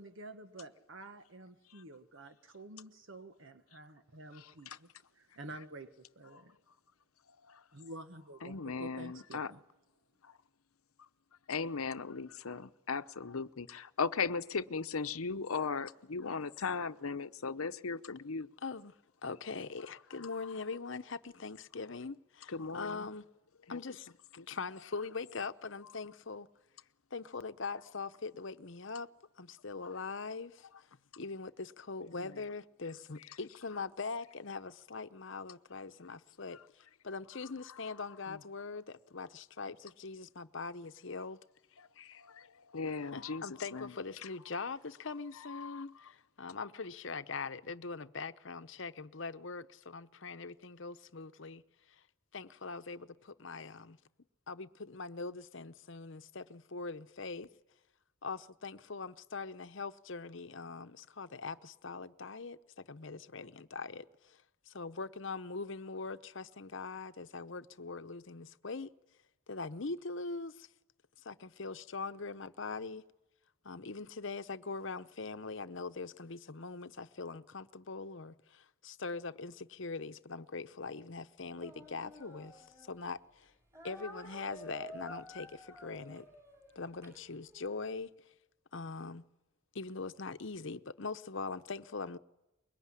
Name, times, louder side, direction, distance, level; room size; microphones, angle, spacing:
voice 1, 0.0-4.9 5.1-5.9 6.2-6.6 7.7-9.6, right 2 dB, 65° right, 1.3 m, -49 dB
voice 2, 8.4-9.5 11.5-18.5 22.5-23.1 23.7-23.8 24.4-24.5 38.3-38.4 42.2-42.5 42.7-43.5 43.7-43.9 45.5-45.8, left 5 dB, 90° left, 0.9 m, -37 dB
voice 3, 18.6-19.0 19.2-23.3 23.7-24.1 24.5-26.5 27.1-29.1 29.4-30.7 31.2-41.4 42.0-42.2 43.1-51.6 51.9-52.0 52.3-54.0 54.5-57.5 58.2-68.9 69.5-70.7 71.2-73.0 73.6-83.5 83.8-86.3 86.7-88.1 88.7-89.3 89.7-92.2, left 4 dB, 60° left, 0.9 m, -42 dB
Speech, 81.5-83.1 83.7-87.8, left 1 dB, 15° right, 6.7 m, -52 dB
24.0 x 22.5 x 9.9 m
head